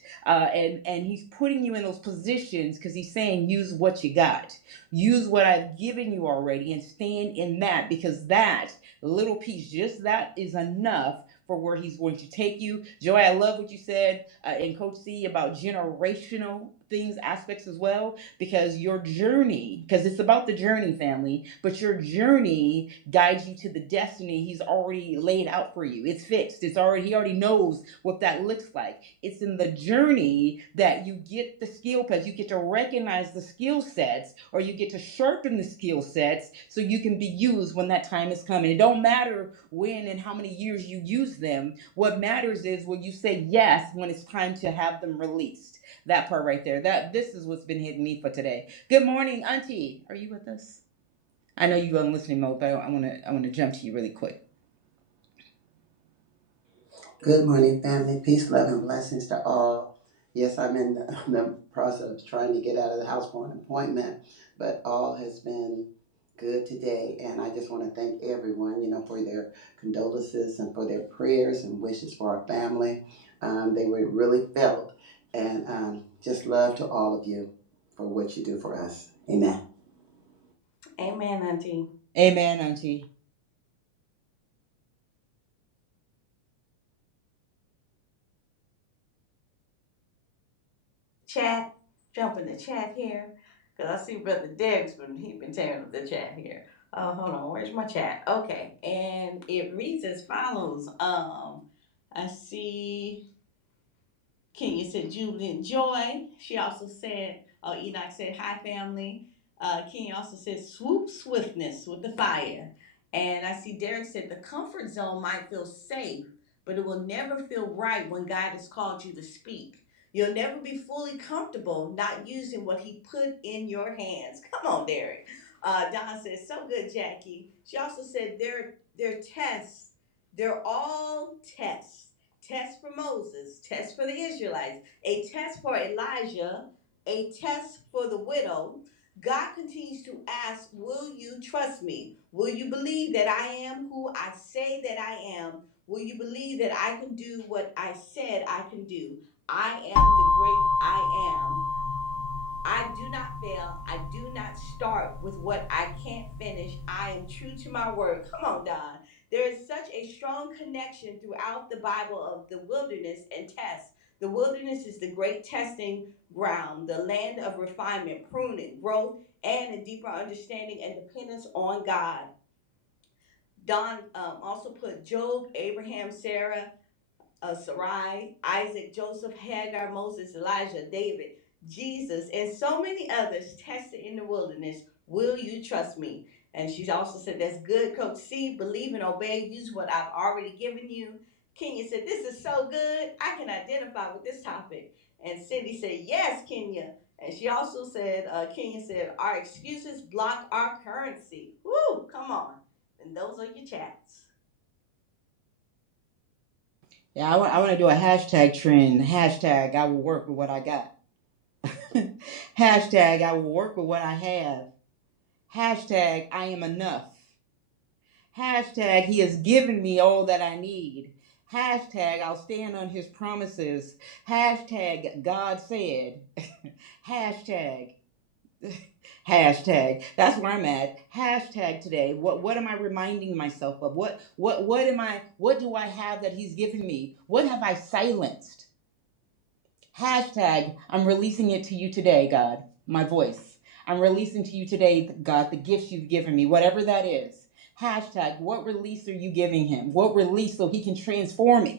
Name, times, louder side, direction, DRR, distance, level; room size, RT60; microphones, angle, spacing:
voice 1, 0.0-11.1 11.5-39.5 39.7-50.7 51.6-54.3 82.2-83.1 207.2-210.9 211.6-214.6 215.5-217.0 218.4-221.0 221.5-227.9 228.6-238.6 239.9-242.6 242.9-247.3 247.6-251.7, right 9 dB, 80° right, 7 dB, 1.6 m, -25 dB
voice 2, 56.9-59.8 60.3-65.8 66.4-77.5 78.0-79.6, right 4 dB, 60° right, 2 dB, 1.4 m, -27 dB
voice 3, 81.0-81.8 91.3-91.6 92.1-96.6 96.9-101.6 102.2-103.2 104.5-107.3 107.6-109.2 109.6-116.2 116.7-119.6 120.1-128.6 129.0-129.8 130.3-132.0 132.4-134.7 135.0-136.6 137.1-138.8 139.2-142.1 142.3-145.6 145.9-149.1 149.5-151.6 152.6-163.8 164.2-166.0 166.3-169.1 169.4-172.3 173.6-176.7 177.4-181.3 181.6-184.8 185.1-186.2 186.5-191.1 191.6-194.8 195.2-196.9 197.2-202.5 203.0-203.9, left 5 dB, 90° left, 3 dB, 2.9 m, -32 dB
sound 1, 150.0-157.8, left 4 dB, 65° left, 1.7 m, -27 dB
6.6 x 5.5 x 3.6 m, 0.37 s
omnidirectional pair, 3.5 m